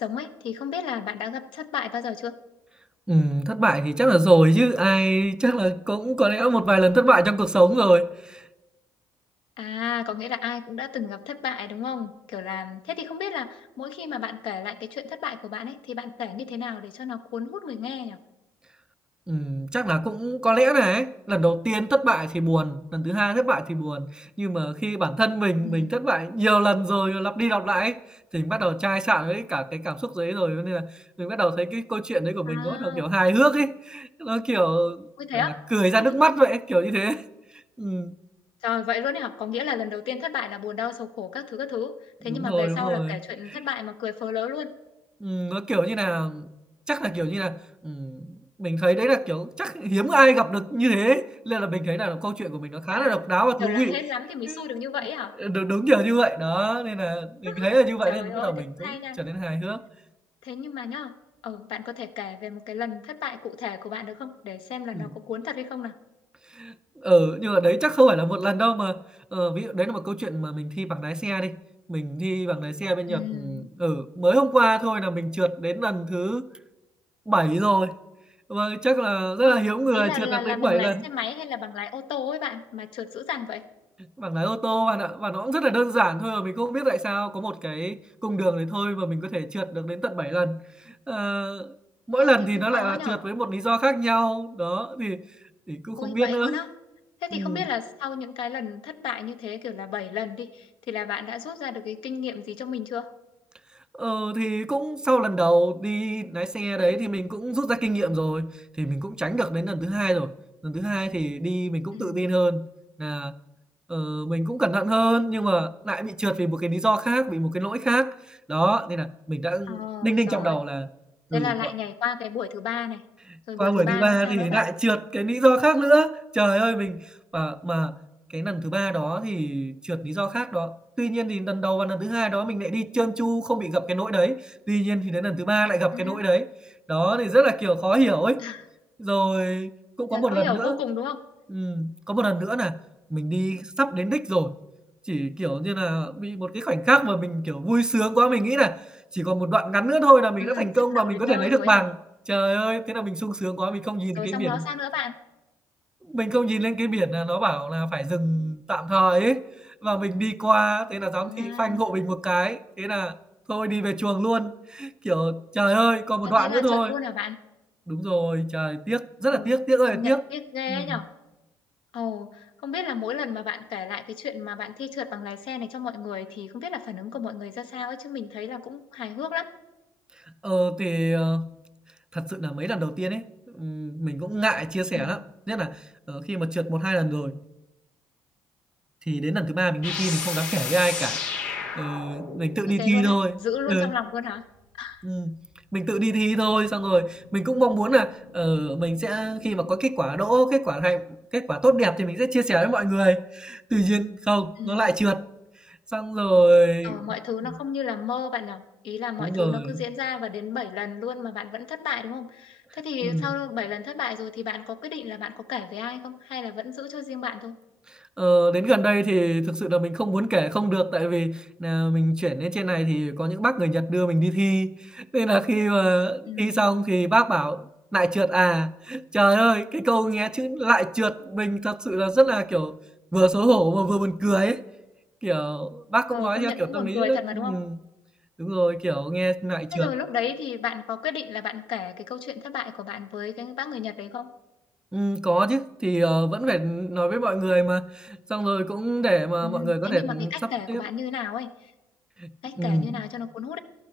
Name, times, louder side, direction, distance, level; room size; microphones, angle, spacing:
voice 1, 0.0-2.4 9.6-18.2 25.6-25.9 32.5-33.0 35.2-35.6 38.6-44.7 52.9-53.2 53.6-55.4 57.4-57.7 58.1-59.2 60.4-61.2 61.4-65.9 73.1-73.7 79.4-79.6 79.9-83.6 92.2-93.2 96.0-96.7 97.2-103.1 111.9-112.2 119.7-120.6 121.3-123.0 123.5-124.6 135.9-136.2 138.4-138.6 140.1-141.2 150.4-151.8 153.7-153.8 154.1-155.1 161.2-161.9 166.2-167.4 169.3-169.6 169.9-171.1 171.9-179.5 184.9-185.2 192.8-193.1 193.4-194.4 194.7-195.0 204.6-204.9 206.8-217.6 226.3-226.6 236.1-237.6 239.7-244.3 249.4-251.7 252.4-253.6, left 8 dB, 65° left, 0.9 m, -32 dB
voice 2, 3.1-8.4 19.3-28.0 28.3-30.9 31.2-35.1 35.3-37.2 37.8-38.2 42.3-43.2 43.5-43.6 45.2-46.5 46.9-54.0 54.5-54.6 55.4-59.8 64.9-65.1 66.5-69.0 69.3-71.6 71.9-76.5 77.3-78.0 78.5-81.0 84.2-90.6 90.9-91.7 92.1-95.2 95.7-96.6 97.3-97.6 103.9-110.4 110.6-112.7 113.0-113.4 113.9-118.1 118.5-120.9 121.3-121.7 123.6-128.0 128.3-136.5 136.9-138.4 139.0-139.7 140.0-140.8 141.5-142.8 143.1-144.6 145.1-148.8 149.1-152.0 152.3-154.7 156.1-159.4 159.8-163.1 163.5-166.9 167.9-170.2 170.7-171.0 180.4-181.5 182.1-183.3 183.5-187.4 189.1-191.2 191.8-193.4 193.7-193.9 195.0-195.4 195.7-205.2 205.9-207.1 209.2-209.8 213.0-213.3 218.2-227.7 227.9-232.8 233.1-234.6 235.2-237.8 238.4-239.9 244.9-250.8 252.2-252.3 252.6-253.0, right 1 dB, 10° right, 0.5 m, -24 dB
sound 1, 189.8-193.2 196.0-199.8, left 6 dB, 90° left, 1.2 m, -34 dB
12.5 x 12.5 x 4.3 m
hypercardioid pair, 55°, 9 cm